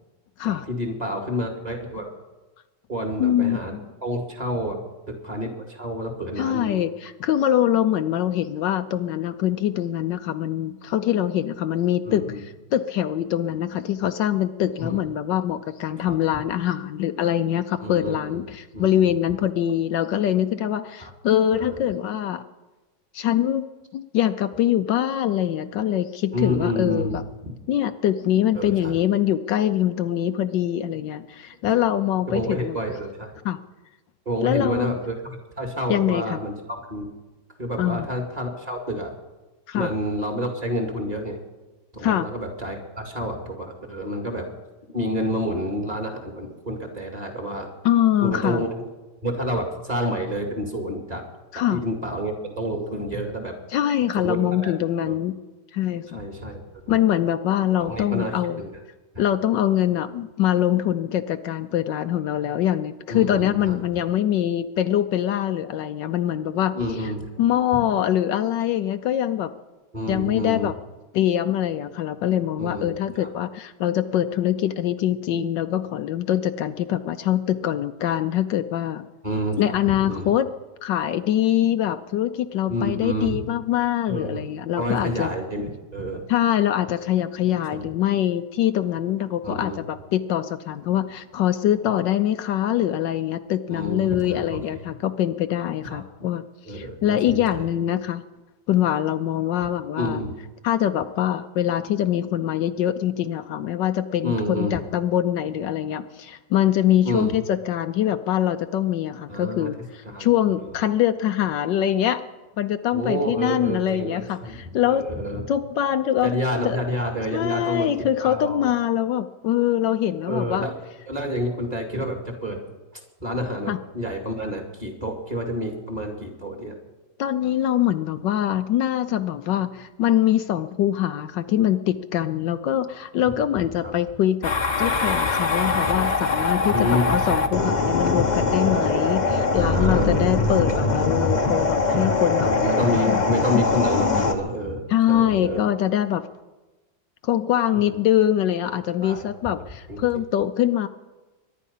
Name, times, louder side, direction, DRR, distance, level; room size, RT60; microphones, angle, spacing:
voice 1, 0.4-2.1 2.9-3.8 4.0-4.8 5.1-6.8 12.1-12.4 14.8-15.0 16.1-16.2 17.8-18.4 18.7-19.1 21.0-21.1 21.5-21.8 26.3-27.2 27.4-27.5 28.5-29.0 32.3-33.3 34.3-37.1 37.6-39.1 39.7-41.4 41.9-44.5 44.9-47.7 48.2-48.7 49.2-51.2 51.5-53.5 54.1-54.7 55.1-55.2 56.1-57.0 57.8-58.8 59.1-59.2 63.1-63.8 66.7-67.3 67.7-67.8 69.9-70.7 72.6-73.3 79.2-80.3 82.7-83.4 84.1-84.4 84.8-86.2 87.7-87.8 89.4-89.8 93.7-94.6 95.9-96.0 96.7-97.6 99.6-99.7 100.0-100.3 104.2-104.8 107.0-107.3 109.3-109.7 110.0-110.7 112.9-115.5 116.2-118.7 120.3-120.8 121.1-122.8 123.2-126.7 133.2-133.4 133.8-133.9 136.7-137.4 138.1-138.2 139.6-140.9 142.4-145.6 147.7-148.0 149.0-149.6 149.9-150.0, equal, 20° right, 3 dB, 2.4 m, -29 dB
voice 2, 3.2-3.9 6.4-12.2 12.7-22.4 23.1-27.2 27.7-32.8 33.4-33.6 34.4-35.0 35.9-36.4 37.8-38.1 39.7-39.9 42.0-42.3 47.8-48.6 51.5-51.8 53.7-55.3 55.7-56.3 56.9-58.6 59.2-66.8 67.4-69.5 70.1-70.7 71.1-79.1 79.6-80.5 80.8-85.3 86.3-98.2 98.7-100.2 100.6-112.2 112.6-115.1 115.5-116.4 116.6-116.8 117.3-120.7 123.7-123.8 127.2-134.5 134.8-142.5 143.1-143.2 143.5-144.2 144.9-146.2 147.2-150.9, left 11 dB, 75° left, 10 dB, 1.3 m, -23 dB
sound 1, 134.4-144.3, left 3 dB, 30° left, 0.9 m, -22 dB
23.0 x 10.5 x 5.6 m, 1.2 s
omnidirectional pair, 2.0 m